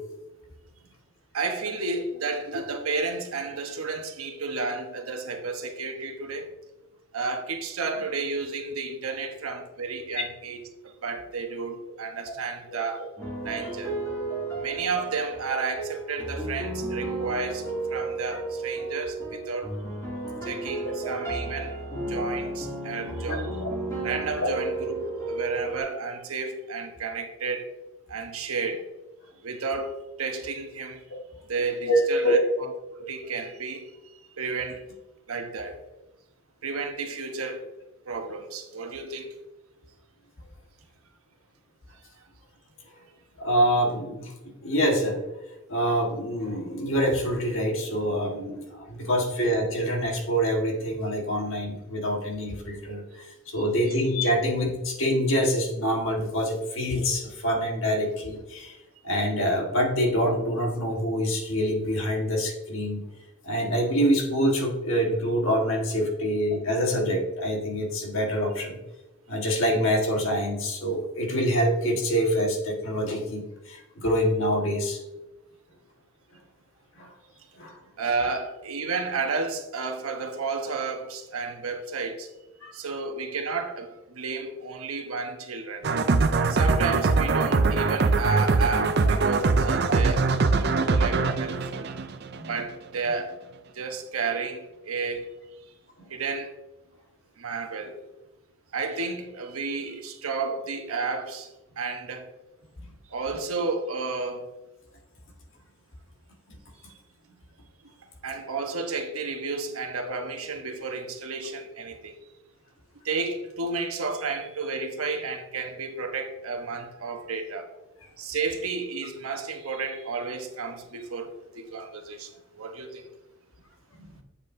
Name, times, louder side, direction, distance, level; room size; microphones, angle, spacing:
voice 1, 1.3-6.5 7.1-13.1 13.4-14.0 14.6-19.7 20.4-23.5 24.0-27.7 28.1-28.9 29.4-31.0 31.5-32.4 32.9-33.9 34.4-34.8 35.3-35.8 36.6-37.6 38.1-39.3 78.0-82.3 82.7-85.9 86.5-90.2 90.5-91.9 92.5-93.4 93.7-95.3 96.1-96.5 97.4-98.0 98.7-102.3 103.1-104.5 108.2-112.2 113.0-117.7 118.2-123.1, right 4 dB, 85° right, 1.1 m, -32 dB
sound 1, 13.2-25.8, right 2 dB, 15° left, 2.7 m, -33 dB
voice 2, 23.3-23.7 24.4-24.5 31.9-32.5 43.4-45.2 45.7-58.8 59.0-63.1 63.4-68.8 69.3-75.0 77.0-77.1 77.6-77.8 82.6-82.7 89.3-89.5 92.4-92.5 103.3-103.4 106.5-106.6 110.0-110.1 124.0-124.2, equal, 65° left, 1.6 m, -26 dB
sound 2, 85.8-92.6, right 3 dB, 50° right, 0.5 m, -22 dB
8.5 x 7.6 x 2.7 m
head